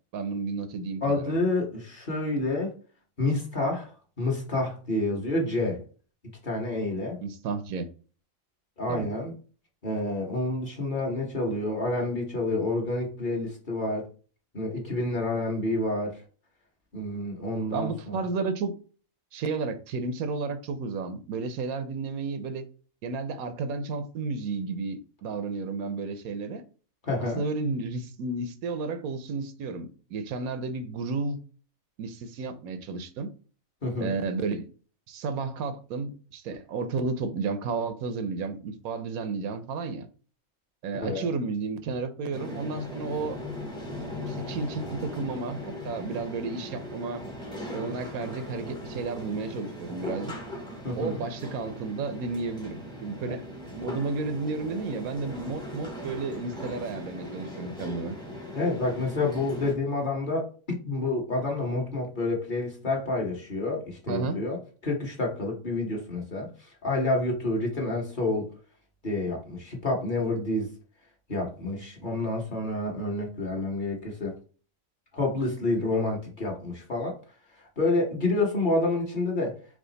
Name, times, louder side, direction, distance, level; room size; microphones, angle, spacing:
voice 1, 0.1-1.3 7.2-7.9 8.9-9.1 17.7-18.8 19.3-22.6 23.0-26.6 27.2-31.4 32.0-33.3 34.0-34.7 35.1-40.1 40.8-43.4 44.3-47.2 47.7-50.3 51.0-53.4 53.8-58.2 64.1-64.4, right 4 dB, 85° right, 1.1 m, -32 dB
voice 2, 1.0-2.7 3.2-3.9 4.2-5.8 6.4-7.2 8.8-9.3 9.8-14.1 14.5-16.2 16.9-18.2 27.0-27.4 33.8-34.1 40.9-41.3 50.8-51.2 53.3-53.4 58.5-64.6 64.8-68.5 69.0-70.7 71.3-74.4 75.1-77.2 77.6-79.6, left 2 dB, 40° left, 1.2 m, -28 dB
sound 1, 42.3-59.8, left 1 dB, 5° left, 0.7 m, -39 dB
4.8 x 2.3 x 3.9 m
omnidirectional pair, 1.5 m